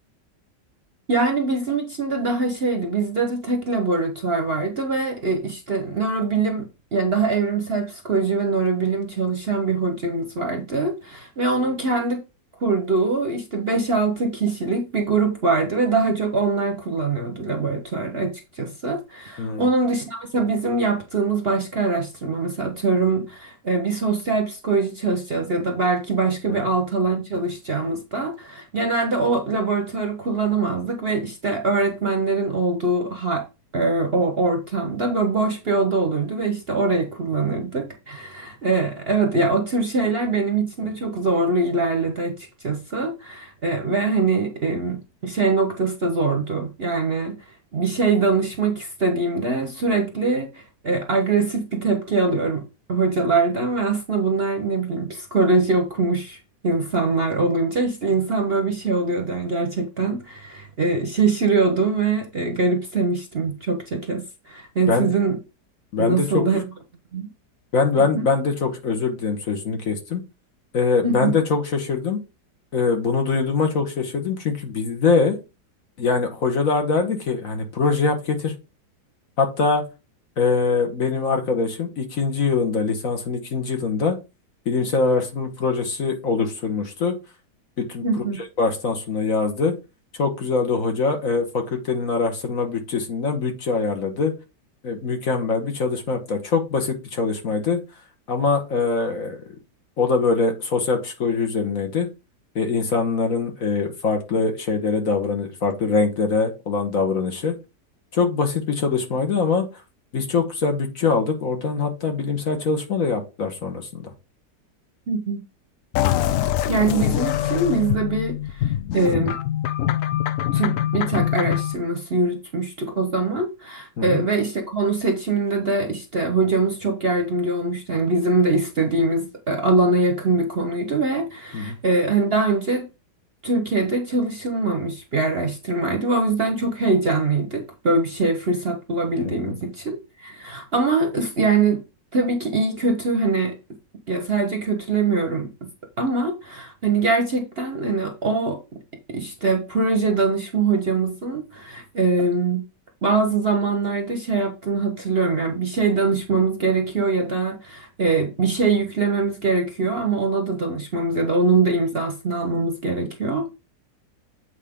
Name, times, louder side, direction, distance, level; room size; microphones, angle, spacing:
voice 1, 1.1-6.6 6.9-12.2 12.6-33.5 33.7-42.3 42.6-47.4 47.7-52.6 52.9-65.4 66.0-66.6 67.1-67.3 68.0-68.3 71.0-71.3 88.0-88.4 115.1-115.4 116.7-119.4 120.5-132.9 133.4-141.8 142.1-143.5 144.1-145.7 146.0-148.6 149.1-152.6 153.0-163.5, right 3 dB, 45° right, 0.9 m, -23 dB
voice 2, 19.4-19.7 26.5-26.6 64.9-65.1 65.9-66.4 67.7-70.2 70.7-72.2 72.7-75.4 76.0-78.5 79.4-79.8 80.4-84.2 84.6-87.1 87.8-88.2 88.6-89.7 90.2-94.3 94.8-97.8 98.3-99.6 100.0-102.1 102.5-107.6 108.1-109.7 110.1-114.1 124.0-124.2 131.5-131.8 139.2-139.6, left 4 dB, 55° left, 1.6 m, -23 dB
sound 1, 115.9-121.7, left 12 dB, 70° left, 0.8 m, -23 dB
8.2 x 4.2 x 3.6 m
omnidirectional pair, 1.8 m